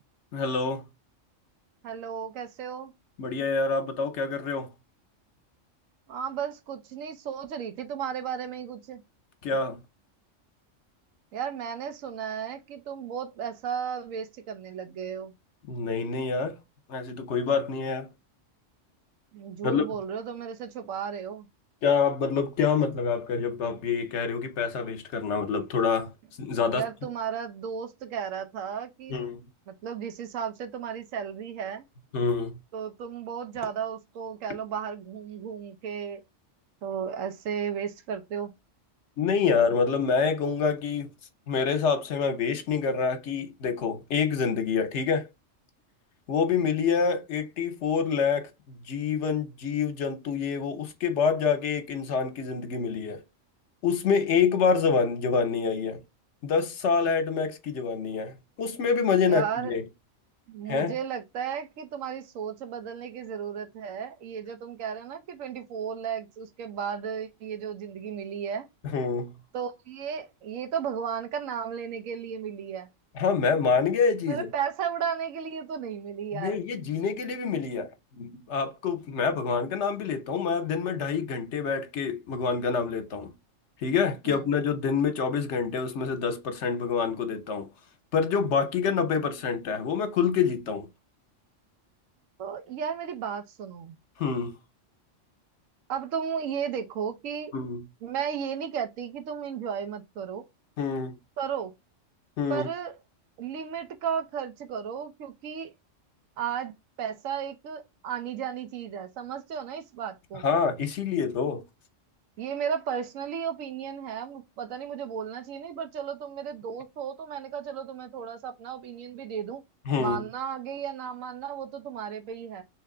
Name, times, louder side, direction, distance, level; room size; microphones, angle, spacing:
voice 1, 0.3-0.8 3.2-4.7 9.4-9.8 15.7-16.6 16.9-18.1 19.6-19.8 21.8-26.1 26.4-26.8 29.1-29.4 32.1-32.5 39.2-41.1 41.5-45.3 46.3-53.2 53.8-56.0 56.4-59.8 60.7-60.9 68.8-69.3 73.1-74.5 76.3-83.3 83.8-87.7 88.1-90.9 94.2-94.5 97.5-97.8 100.8-101.2 102.4-102.7 110.4-111.6 119.9-120.2, left 5 dB, 65° left, 1.0 m, -27 dB
voice 2, 1.8-2.9 6.1-9.0 11.3-15.3 19.3-21.5 26.8-29.1 29.7-31.8 32.7-36.2 36.8-38.5 59.2-59.8 60.5-68.7 69.5-72.9 74.3-76.6 84.2-84.5 92.4-94.0 95.9-97.5 98.0-100.5 101.4-101.7 102.5-102.9 103.4-105.7 106.4-110.4 112.4-119.6 120.0-122.6, right 7 dB, 90° right, 1.0 m, -34 dB
3.3 x 3.1 x 3.7 m
omnidirectional pair, 1.3 m